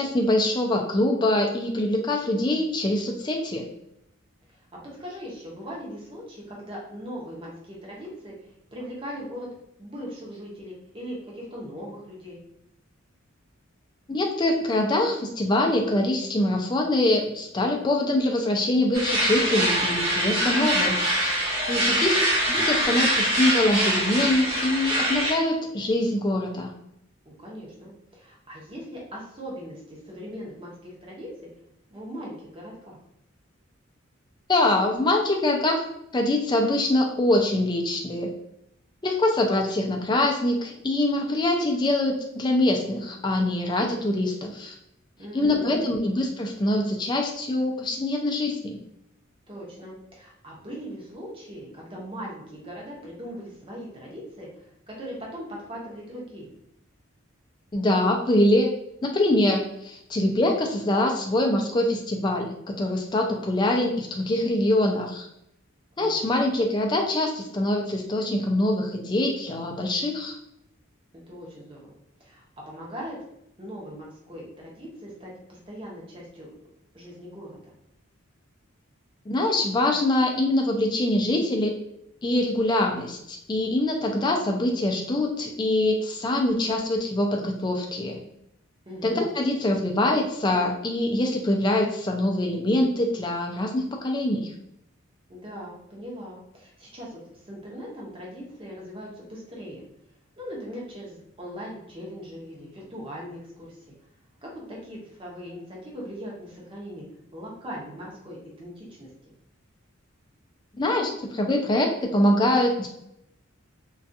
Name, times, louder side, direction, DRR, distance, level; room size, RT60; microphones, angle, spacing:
voice 1, 0.0-3.7 14.1-21.0 21.3-22.2 22.5-26.7 34.5-35.8 36.1-38.3 39.0-44.8 45.3-48.8 57.7-58.7 59.0-65.3 66.0-70.4 79.3-81.7 82.2-88.2 89.0-94.5 110.8-112.9, left 1 dB, 20° left, 2 dB, 0.3 m, -24 dB
voice 2, 4.5-9.5 9.8-12.4 21.7-22.2 27.2-31.3 31.9-33.0 45.2-45.9 49.5-56.5 66.0-66.4 71.1-71.9 72.2-73.2 73.6-76.5 76.9-77.7 88.9-89.3 95.3-99.8 100.4-103.9 104.4-107.0 107.3-109.1, equal, 25° right, -3 dB, 0.7 m, -40 dB
sound 1, 18.9-25.3, equal, 70° right, 0.9 m, -24 dB
2.3 x 2.3 x 2.6 m, 0.77 s
head